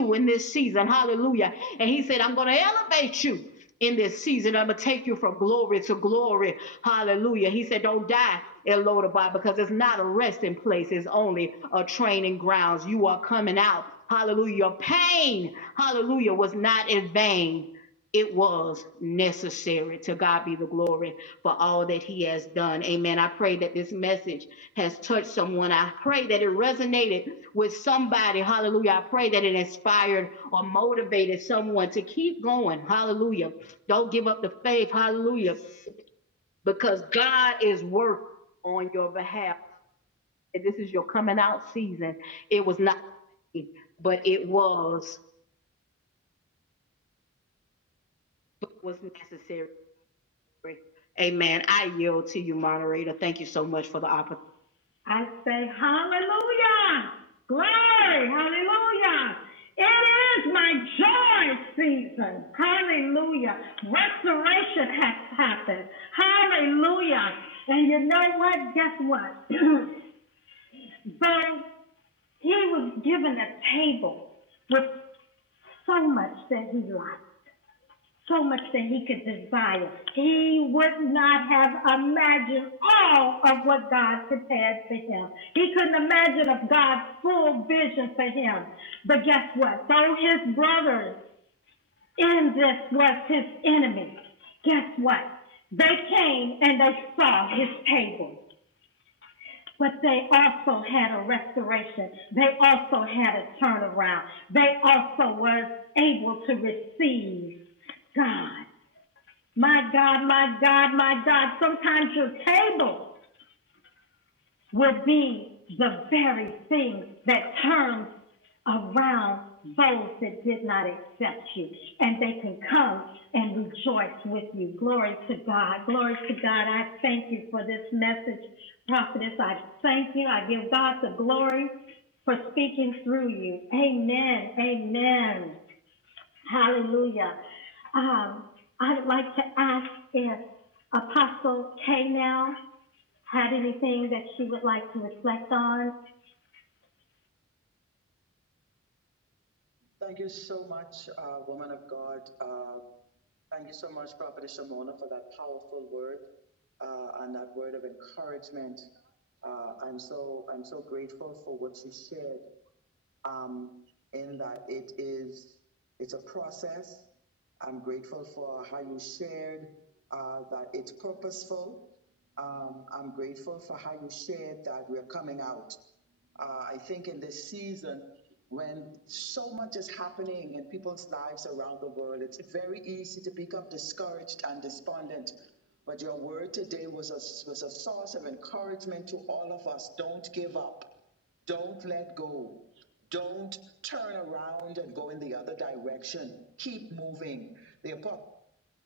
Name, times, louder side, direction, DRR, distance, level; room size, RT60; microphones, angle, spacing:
voice 1, 0.0-3.4 3.8-17.7 18.1-33.5 33.9-35.6 36.6-38.2 38.6-39.5 40.5-42.9 43.5-43.7 44.0-45.2 48.8-49.2 49.5-49.7 50.6-50.8 51.2-54.4, left 3 dB, 40° left, 9 dB, 1.6 m, -25 dB
voice 2, 55.1-57.2 57.5-69.9 70.7-71.7 72.4-74.2 74.7-75.1 75.7-77.2 78.3-91.1 92.2-94.1 94.4-95.3 95.7-98.3 99.4-107.5 107.9-108.6 109.6-113.0 114.7-118.1 118.7-123.0 123.3-131.7 132.3-135.6 136.5-138.4 138.8-140.4 140.9-142.6 143.3-145.9, left 3 dB, 60° left, 6 dB, 2.6 m, -24 dB
voice 3, 150.0-152.8 153.5-156.2 156.8-158.9 159.4-162.4 163.2-163.7 164.1-165.5 166.1-167.0 167.6-169.7 170.1-171.8 172.4-175.6 176.3-178.0 178.5-185.3 185.9-190.7 191.5-192.5 193.1-193.5 193.8-198.2, right 3 dB, 90° right, 3 dB, 3.9 m, -38 dB
29.5 x 23.5 x 7.8 m, 0.72 s
head